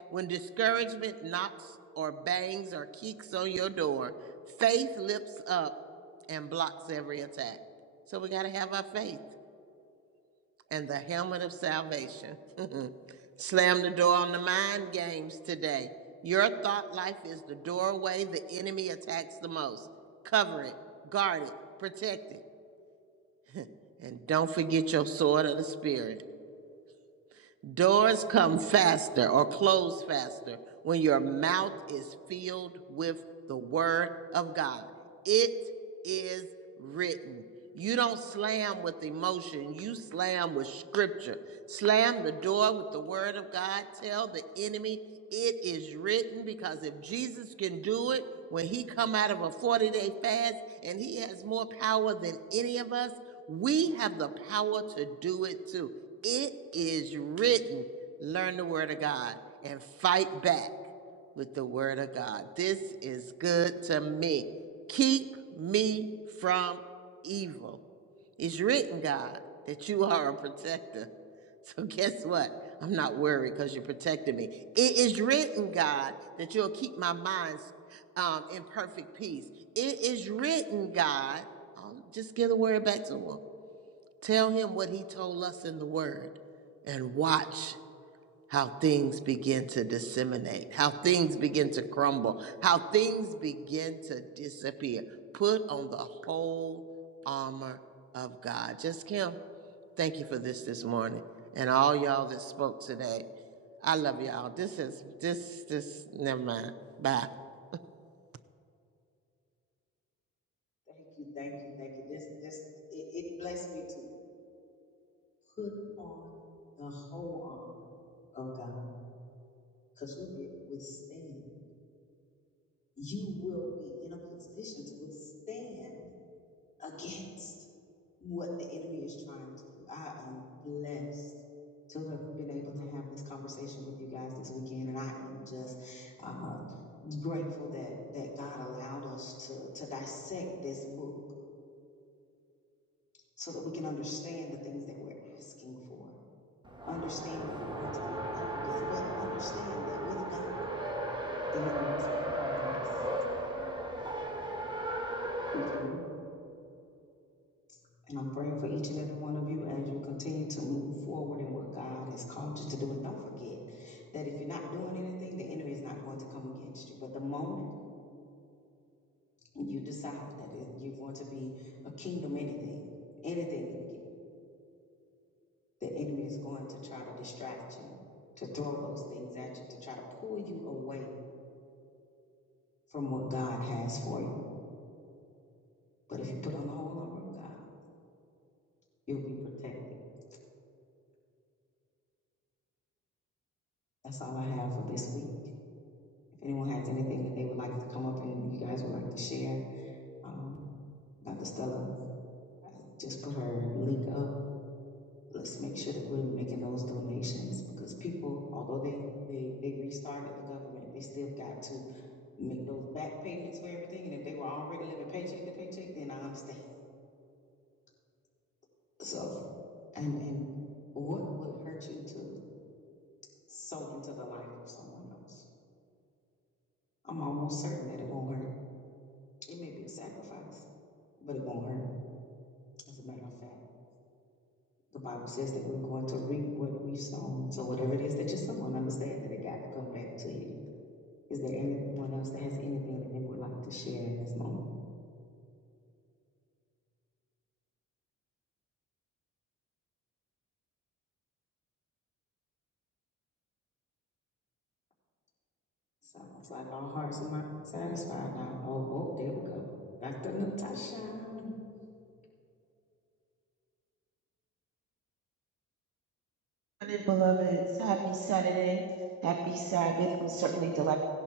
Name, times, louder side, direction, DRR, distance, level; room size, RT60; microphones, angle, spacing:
voice 1, 0.1-4.1 4.6-5.2 5.5-5.7 6.3-7.6 8.1-9.2 10.7-12.9 13.4-15.9 16.2-19.9 20.3-20.7 21.1-21.5 21.8-22.4 23.5-23.7 24.0-26.2 27.6-30.6 30.8-33.2 33.5-34.9 35.2-35.5 36.0-36.5 36.8-37.4 37.7-41.4 41.7-45.0 45.3-48.2 48.5-50.6 50.8-53.1 53.5-55.9 56.2-57.8 58.2-60.7 61.4-64.4 64.9-65.3 65.6-66.1 66.4-66.8 67.2-67.8 68.4-69.4 69.7-71.1 71.8-72.5 72.8-74.5 74.7-76.1 76.4-77.6 77.9-79.4 79.8-81.4 81.8-83.4 84.2-86.3 86.8-87.8 88.5-95.0 95.3-96.8 97.3-97.8 98.1-99.4 100.0-101.2 101.5-103.2 103.8-106.7 107.0-107.3, right 8 dB, 50° right, 15 dB, 0.6 m, -30 dB
voice 2, 110.9-112.6 112.9-114.0 115.6-115.7 116.0-116.4 116.8-117.8 118.3-118.9 120.0-121.4 123.0-126.1 126.8-127.5 128.2-131.3 131.9-136.6 137.0-141.1 143.4-146.1 146.9-150.5 151.5-153.0 155.5-156.1 158.1-167.7 169.5-172.8 173.2-174.1 175.8-178.0 178.4-181.1 182.9-184.4 186.1-187.6 189.1-189.4 189.6-189.8 194.0-195.3 196.4-200.0 200.2-200.6 201.2-201.9 202.6-204.3 205.3-212.1 212.4-216.6 219.0-219.4 219.9-220.5 221.0-222.4 223.5-225.4 227.0-228.5 229.4-230.6 231.2-231.8 232.9-233.6 234.9-240.5 241.3-244.6 256.0-259.7 260.0-261.5, left 2 dB, 25° left, -4 dB, 3.7 m, -39 dB
Race car auto racing, 146.6-155.9, right 1 dB, 15° right, 1.9 m, -36 dB
voice 3, 266.8-268.8 269.2-271.0, right 6 dB, 80° right, 5 dB, 1.0 m, -29 dB
16.5 x 11.0 x 4.4 m, 2.7 s
cardioid pair, 90°, 30 cm